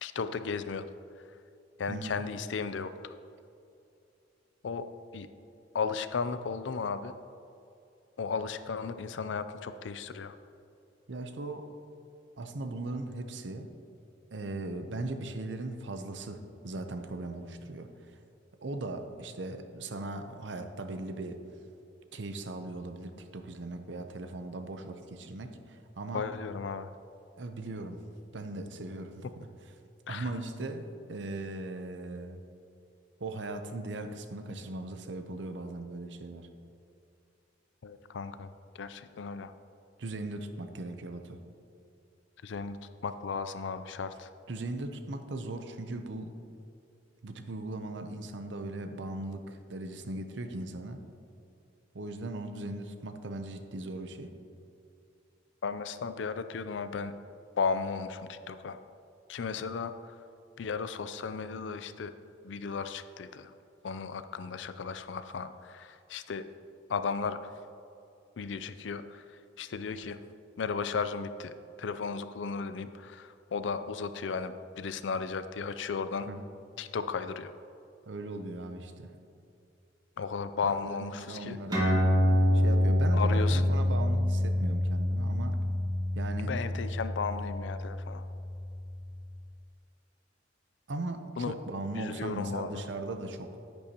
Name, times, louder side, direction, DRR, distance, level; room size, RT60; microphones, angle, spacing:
voice 1, 0.0-0.9 1.8-3.1 4.6-4.9 5.1-5.3 5.7-7.1 8.2-10.4 26.1-26.9 30.1-30.3 37.8-39.6 42.4-44.3 55.6-57.2 57.6-58.8 59.3-60.2 60.6-62.1 62.4-63.5 63.8-66.5 66.9-67.5 68.4-70.2 70.6-76.3 76.8-77.5 80.2-81.6 83.1-83.6 86.5-88.3 91.4-91.6 91.9-92.9, left 5 dB, 75° left, 11 dB, 0.5 m, -35 dB
voice 2, 1.9-2.2 11.1-11.7 12.4-13.7 14.3-18.2 18.6-21.4 22.1-26.2 27.4-28.0 28.3-29.5 30.1-32.4 33.2-36.5 40.0-41.4 44.5-46.3 47.2-51.0 51.9-54.3 76.3-76.4 78.1-79.1 80.6-80.7 81.0-81.9 82.5-85.6 86.1-86.5 90.9-93.5, right 2 dB, 70° right, 7 dB, 0.7 m, -38 dB
sound 1, 81.7-88.6, left 1 dB, 25° right, 1.9 m, -26 dB
10.0 x 9.7 x 2.9 m, 2.6 s
head